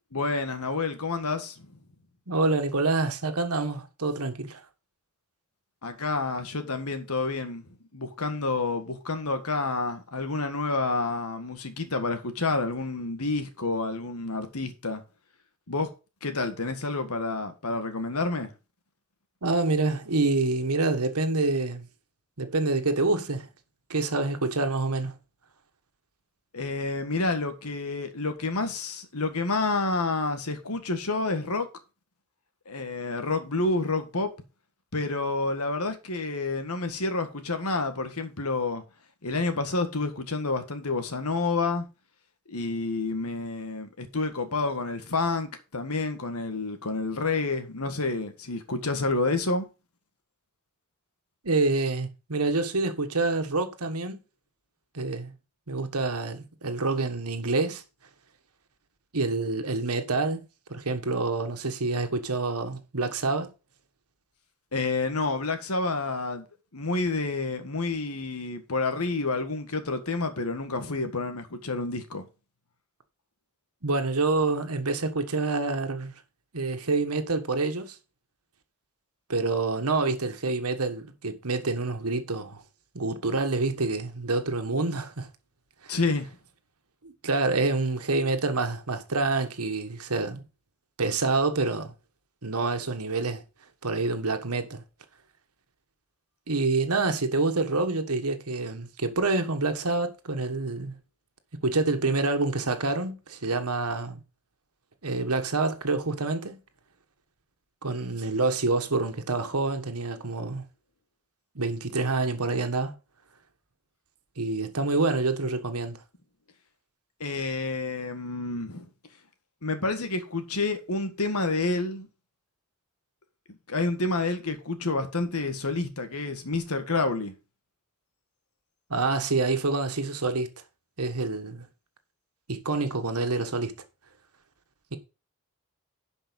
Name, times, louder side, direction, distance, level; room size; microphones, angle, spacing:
voice 1, 0.1-1.8 5.8-15.0 15.7-15.9 16.2-18.5 26.5-31.7 32.6-34.3 34.9-38.8 39.2-41.8 42.5-49.7 64.7-66.4 66.7-72.2 85.9-86.3 117.2-118.9 119.6-122.1 123.7-127.3, left 3 dB, 85° left, 1.7 m, -29 dB
voice 2, 2.3-4.6 19.4-21.8 22.4-23.5 23.9-25.2 51.4-54.2 54.9-55.3 55.7-57.8 59.1-60.4 60.7-63.5 73.8-76.1 76.5-77.9 79.3-82.6 82.9-85.3 85.8-85.9 87.0-90.4 91.0-91.9 92.4-93.4 93.8-94.8 96.5-101.0 101.6-104.2 105.0-106.6 107.8-110.7 111.5-112.9 114.4-116.0 128.9-130.5 131.0-131.7 132.5-133.7, right 3 dB, 90° right, 1.6 m, -27 dB
10.5 x 5.4 x 5.3 m
head